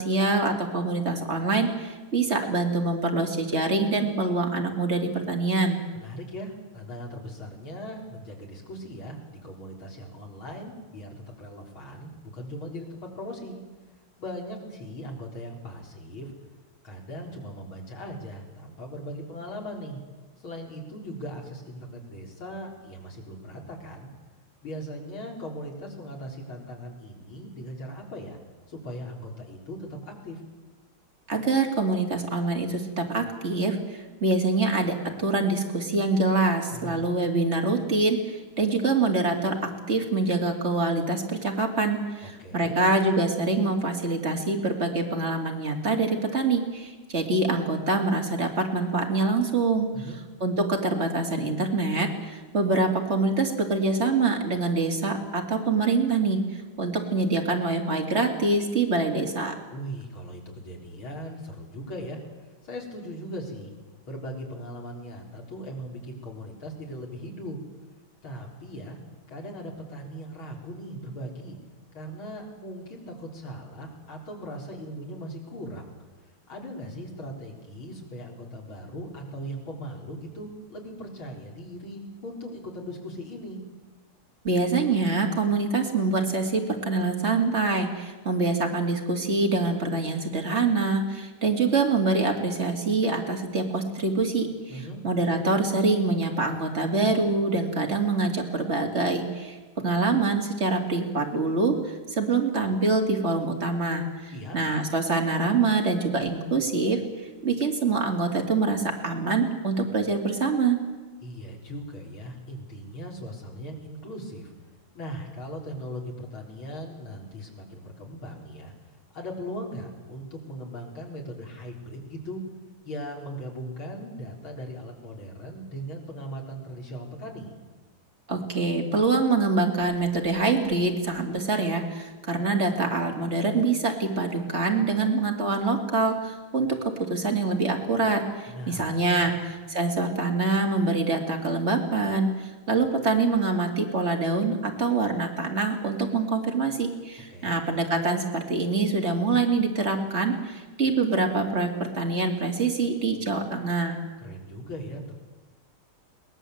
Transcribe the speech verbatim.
sosial atau komunitas online bisa bantu memperluas jejaring dan peluang anak muda di pertanian. Menarik ya. Tantangan terbesarnya menjaga diskusi ya di komunitas yang online biar tetap relevan, bukan cuma jadi tempat promosi. Banyak sih anggota yang pasif, kadang cuma membaca aja tanpa berbagi pengalaman nih. Selain itu juga akses internet desa ya masih belum merata kan. Biasanya komunitas mengatasi tantangan ini dengan cara apa ya? Supaya anggota itu tetap aktif. Agar komunitas online itu tetap aktif, biasanya ada aturan diskusi yang jelas, lalu webinar rutin, dan juga moderator aktif menjaga kualitas percakapan. Oke. Mereka juga sering memfasilitasi berbagai pengalaman nyata dari petani, jadi anggota merasa dapat manfaatnya langsung. Mhm. Untuk keterbatasan internet, beberapa komunitas bekerja sama dengan desa atau pemerintah nih untuk menyediakan wifi gratis di balai desa. Wih, kalau itu kejadian seru juga ya. Saya setuju juga sih. Berbagi pengalaman nyata tuh emang bikin komunitas jadi lebih hidup. Tapi ya, kadang ada petani yang ragu nih berbagi karena mungkin takut salah atau merasa ilmunya masih kurang. Ada nggak sih strategi supaya anggota baru atau yang pemalu gitu lebih percaya diri untuk ikutan diskusi ini? Biasanya, komunitas membuat sesi perkenalan santai, membiasakan diskusi dengan pertanyaan sederhana, dan juga memberi apresiasi atas setiap kontribusi. Mhm. Moderator sering menyapa anggota baru dan kadang mengajak berbagai pengalaman secara privat dulu sebelum tampil di forum utama. Iya. Nah, suasana ramah dan juga inklusif bikin semua anggota itu merasa aman untuk belajar bersama. Iya juga ya, intinya suasananya inklusif. Nah, kalau teknologi pertanian nanti semakin berkembang ya, ada peluang nggak untuk mengembangkan metode hybrid gitu yang menggabungkan data dari alat modern dengan pengamatan tradisional petani? Oke, peluang mengembangkan metode hybrid sangat besar ya, karena data alat modern bisa dipadukan dengan pengetahuan lokal untuk keputusan yang lebih akurat. Nah, Misalnya, sensor tanah memberi data kelembapan, lalu petani mengamati pola daun atau warna tanah untuk mengkonfirmasi. oke. Nah, pendekatan seperti ini sudah mulai nih diterapkan di beberapa proyek pertanian presisi di Jawa Tengah. Keren juga ya.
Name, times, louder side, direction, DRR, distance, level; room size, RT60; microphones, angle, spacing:
voice 1, 0.0-5.8 31.3-49.9 50.4-56.4 56.8-59.5 84.4-94.5 94.7-107.0 107.4-110.8 128.3-136.7 137.0-139.3 139.7-154.0, right 3 dB, 30° right, 2 dB, 2.7 m, -25 dB
voice 2, 5.9-13.6 14.2-16.3 16.8-20.0 20.4-24.1 24.6-28.4 28.7-30.4 36.7-37.1 42.4-42.8 49.9-50.2 59.7-62.2 62.6-63.8 64.0-67.6 68.2-69.0 69.3-71.6 71.9-75.9 76.5-83.6 94.7-95.0 104.3-104.6 111.2-114.5 114.9-118.7 119.1-122.4 122.8-127.5 138.5-139.4 147.3-147.6 154.2-155.1, equal, 70° left, 0 dB, 4.8 m, -39 dB
22.0 x 18.0 x 7.9 m, 1.3 s
omnidirectional pair, 2.4 m